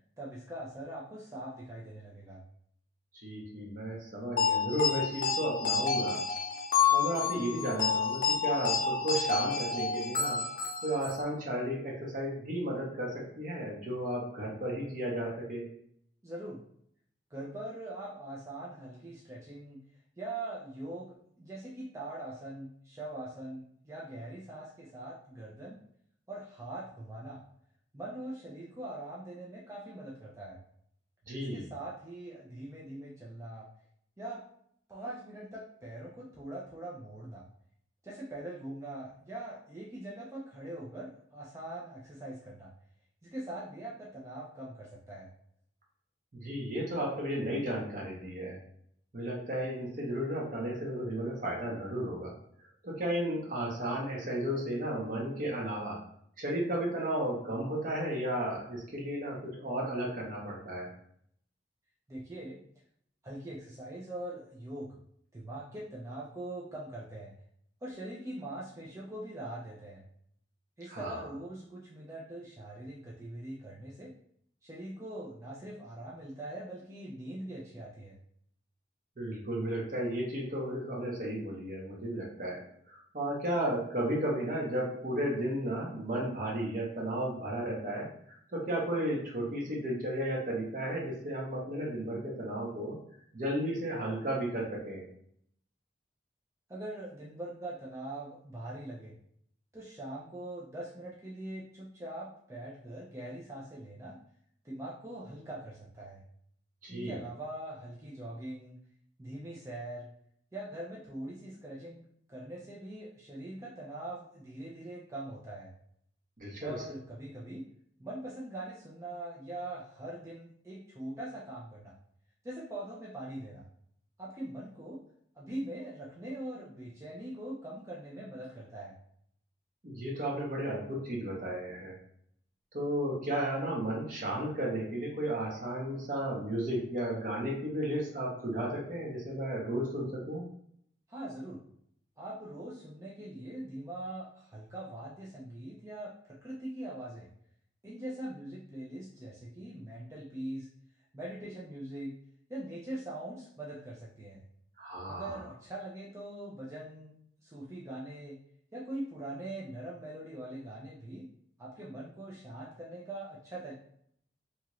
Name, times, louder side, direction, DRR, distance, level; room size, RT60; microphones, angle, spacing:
voice 1, 0.2-2.4 16.2-16.6 17.3-19.8 20.2-25.8 26.3-27.4 27.9-30.6 31.4-33.7 34.2-34.4 34.9-37.4 38.0-42.7 43.2-45.3 62.1-62.6 63.2-65.0 65.3-67.3 67.8-70.0 70.8-74.1 74.6-78.2 96.7-99.1 99.7-104.2 104.6-106.2 106.9-108.8 109.2-110.1 110.5-115.7 116.6-117.6 118.0-121.9 122.4-123.7 124.2-125.0 125.3-128.9 141.1-141.6 142.2-147.3 147.8-150.7 151.1-152.1 152.5-154.4 155.1-157.1 157.4-158.4 158.7-161.3 161.6-163.7, right 1 dB, 15° right, -6 dB, 0.4 m, -42 dB
voice 2, 3.1-6.2 6.9-10.4 10.8-15.7 31.3-31.7 46.3-48.6 49.1-52.3 52.8-56.0 56.4-60.9 70.9-71.2 79.2-82.6 82.9-93.0 93.3-95.0 106.8-107.1 116.4-116.7 129.8-131.9 132.7-140.5 154.8-155.4, right 1 dB, 45° right, -2 dB, 0.9 m, -34 dB
sound 1, 4.4-11.2, left 5 dB, 50° left, 0.4 m, -29 dB
2.9 x 2.5 x 2.9 m, 0.66 s
head